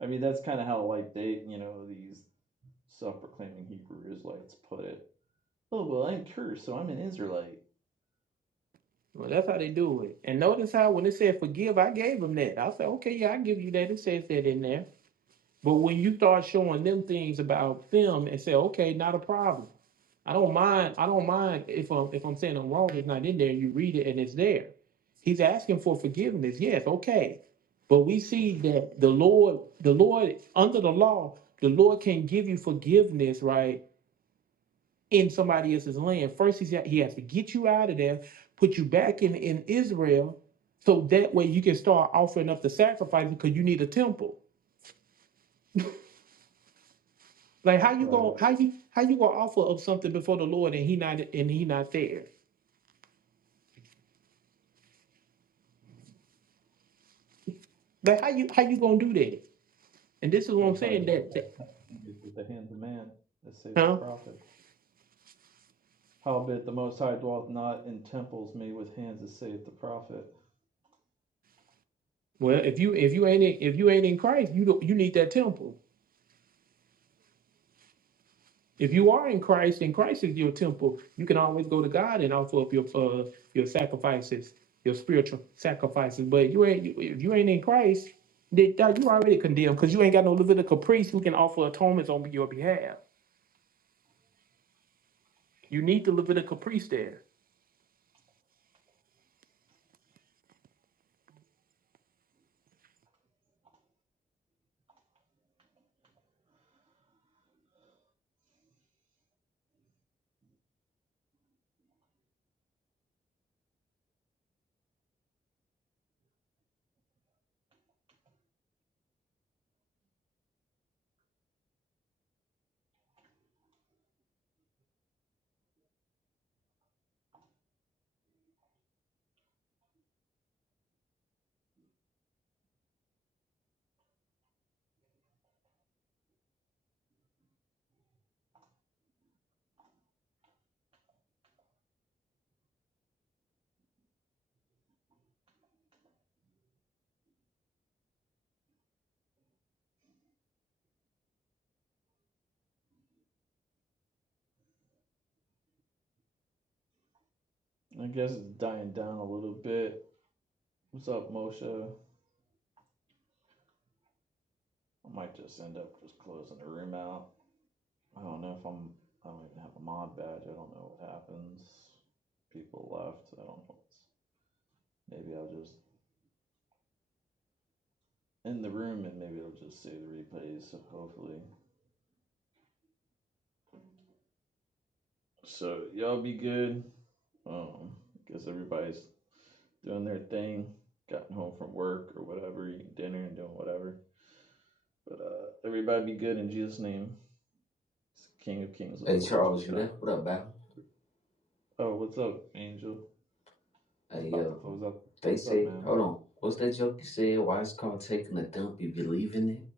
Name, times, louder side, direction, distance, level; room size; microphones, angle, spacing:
voice 1, 0.0-2.2 2.9-5.0 5.7-7.6 28.5-28.6 48.0-48.3 60.6-61.4 62.0-63.1 63.4-64.3 66.2-70.3 157.9-160.0 160.9-162.0 165.0-167.2 168.1-168.9 169.2-172.0 172.5-173.6 173.9-174.0 175.1-175.7 178.4-181.5 183.7-183.8 185.4-186.9 187.5-187.9 188.3-189.1 189.3-190.7 191.1-194.5 195.1-197.2 198.2-199.9 201.8-203.0 204.2-204.9 205.4-205.9, right 4 dB, 35° right, 1.4 m, -37 dB
voice 2, 9.1-14.9 15.6-19.7 20.3-24.7 25.3-27.4 27.9-31.3 31.6-33.8 35.1-40.4 40.9-44.3 45.7-46.0 47.6-52.2 58.0-59.4 60.2-61.2 63.8-64.0 72.4-75.7 78.8-83.3 83.5-84.5 84.9-88.1 88.5-93.0 95.7-97.2, right 8 dB, 65° right, 0.4 m, -25 dB
voice 3, 199.1-200.5 204.1-204.5 205.2-206.2 206.4-209.6, equal, 45° left, 5.2 m, -30 dB
10.0 x 8.6 x 2.8 m
wide cardioid pair, 115°, 16 cm